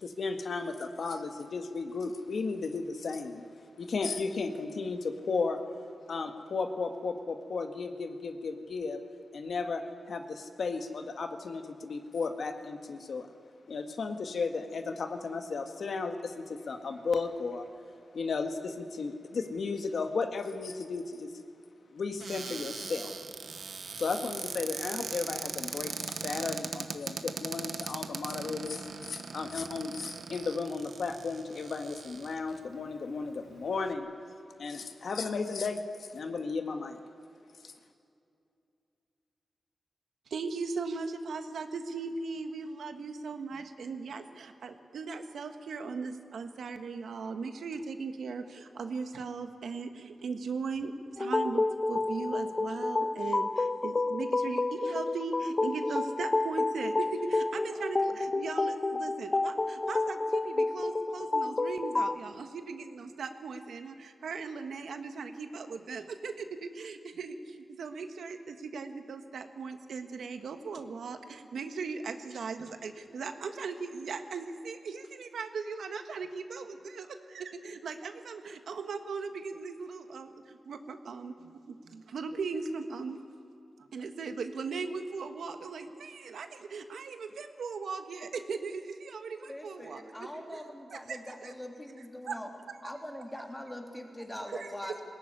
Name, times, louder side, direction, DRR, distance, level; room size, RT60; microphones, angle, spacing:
voice 1, 0.0-3.4 3.8-5.6 6.1-9.0 9.3-13.3 13.7-17.7 18.1-21.3 21.9-23.1 24.0-34.1 34.6-37.0 37.6-37.7, left 4 dB, 65° left, 5 dB, 1.7 m, -34 dB
Cupboard open or close, 22.2-32.6 33.2-33.3 33.6-33.9, right 5 dB, 65° right, 1.2 m, -40 dB
voice 2, 40.3-83.2 83.8-90.6 90.9-91.5 92.3-92.4 94.5-94.7, right 4 dB, 85° right, 7 dB, 1.4 m, -38 dB
sound 1, 51.2-62.2, left 2 dB, 30° left, 0.6 m, -30 dB
voice 3, 89.5-92.5 92.8-95.0, left 1 dB, 10° left, 2 dB, 3.1 m, -42 dB
20.5 x 18.5 x 9.8 m, 2.6 s
wide cardioid pair, 95°, 0 cm